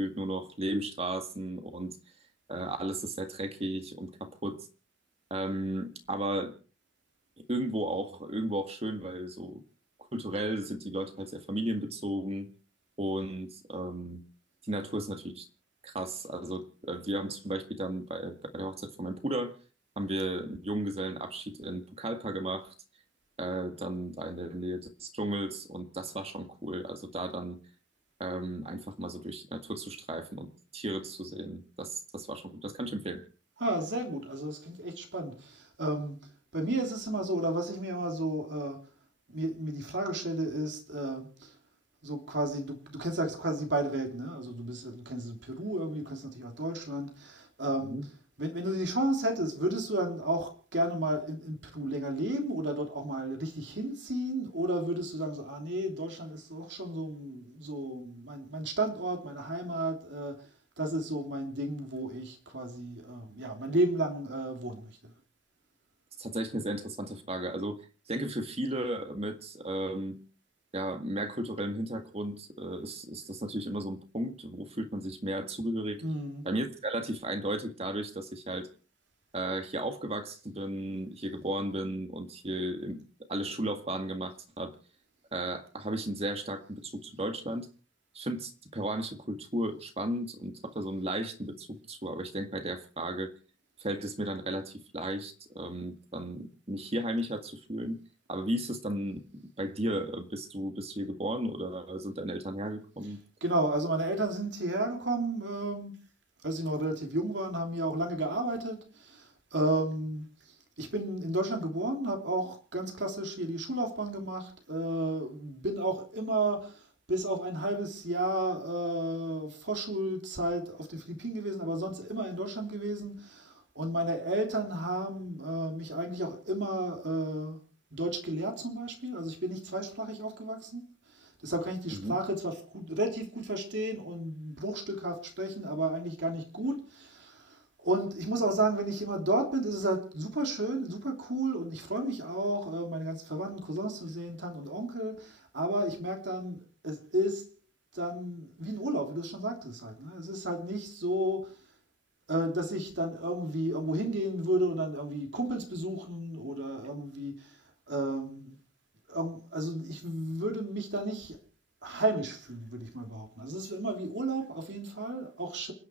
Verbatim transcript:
nur noch Lehmstraßen und äh, alles ist sehr dreckig und kaputt. Ähm, aber irgendwo auch, irgendwo auch schön, weil so kulturell sind die Leute halt sehr familienbezogen und ähm, die Natur ist natürlich krass. Also äh, wir haben zum Beispiel dann bei, bei der Hochzeit von meinem Bruder haben wir einen Junggesellenabschied in Pucallpa gemacht, äh, dann da in der Nähe des Dschungels und das war schon cool. Also da dann ähm, einfach mal so durch die Natur zu streifen und Tiere zu sehen, das, das war schon gut. Das kann ich empfehlen. Ah, sehr gut. Also das klingt echt spannend. Ähm, bei mir ist es immer so, oder was ich mir immer so, äh, mir, mir die Frage stelle, ist, äh, so quasi, du, du kennst ja quasi beide Welten, ne? Also du bist, du kennst Peru irgendwie, du kennst natürlich auch Deutschland. Ähm, mhm. wenn, wenn du die Chance hättest, würdest du dann auch gerne mal in, in Peru länger leben oder dort auch mal richtig hinziehen? Oder würdest du sagen so, ah nee, Deutschland ist doch schon so, so mein, mein Standort, meine Heimat, äh, das ist so mein Ding, wo ich quasi äh, ja, mein Leben lang äh, wohnen möchte? Das ist tatsächlich eine sehr interessante Frage. Also ich denke, für viele mit ähm, ja, mehr kulturellem Hintergrund äh, ist, ist das natürlich immer so ein Punkt, wo fühlt man sich mehr zugehörig. Mhm. Bei mir ist es relativ eindeutig dadurch, dass ich halt äh, hier aufgewachsen bin, hier geboren bin und hier in, alle Schullaufbahnen gemacht habe, äh, habe ich einen sehr starken Bezug zu Deutschland. Ich finde die peruanische Kultur spannend und habe da so einen leichten Bezug zu, aber ich denke, bei der Frage fällt es mir dann relativ leicht, ähm, dann mich hier heimischer zu fühlen. Aber wie ist es dann bei dir? Bist du, bist du hier geboren oder sind deine Eltern hergekommen? Genau, also meine Eltern sind hierher gekommen, äh, als sie noch relativ jung waren, haben hier auch lange gearbeitet. Ähm, ich bin in Deutschland geboren, habe auch ganz klassisch hier die Schullaufbahn gemacht, äh, bin auch immer bis auf ein halbes Jahr äh, Vorschulzeit auf den Philippinen gewesen, aber sonst immer in Deutschland gewesen. Und meine Eltern haben äh, mich eigentlich auch immer äh, Deutsch gelehrt zum Beispiel. Also ich bin nicht zweisprachig aufgewachsen. Deshalb kann ich die mhm. Sprache zwar gut, relativ gut verstehen und bruchstückhaft sprechen, aber eigentlich gar nicht gut. Und ich muss auch sagen, wenn ich immer dort bin, ist es halt super schön, super cool und ich freue mich auch, äh, meine ganzen Verwandten, Cousins zu sehen, Tanten und Onkel. Aber ich merke dann, es ist dann wie ein Urlaub, wie du es schon sagtest halt. Ne? Es ist halt nicht so, dass ich dann irgendwie irgendwo hingehen würde und dann irgendwie Kumpels besuchen oder irgendwie, ähm, also ich würde mich da nicht heimisch fühlen, würde ich mal behaupten. Also es ist immer wie Urlaub auf jeden Fall, auch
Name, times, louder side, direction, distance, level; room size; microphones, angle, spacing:
voice 1, 0.0-2.0 2.5-4.7 5.3-6.5 7.5-9.6 10.1-12.5 13.0-14.2 14.7-15.5 15.8-19.6 20.0-22.7 23.4-27.6 28.2-33.2 47.9-48.0 66.2-67.8 68.1-70.2 70.7-76.0 76.4-78.7 79.3-83.0 83.3-84.8 85.3-87.7 88.1-93.3 93.8-98.0 98.3-103.2 131.9-132.2, right 1 dB, 30° right, 1.9 m, -34 dB
voice 2, 33.6-36.1 36.5-38.8 39.3-41.5 42.0-48.0 48.4-60.4 60.8-64.9 76.0-76.4 103.0-103.1 103.4-105.9 106.4-110.2 110.8-116.7 117.1-127.6 127.9-130.8 131.2-137.6 137.8-147.5 147.9-151.5 152.3-157.3 157.9-158.6 159.1-161.4 161.8-165.7, right 1 dB, 60° right, 3.2 m, -32 dB
29.0 x 9.8 x 4.5 m
head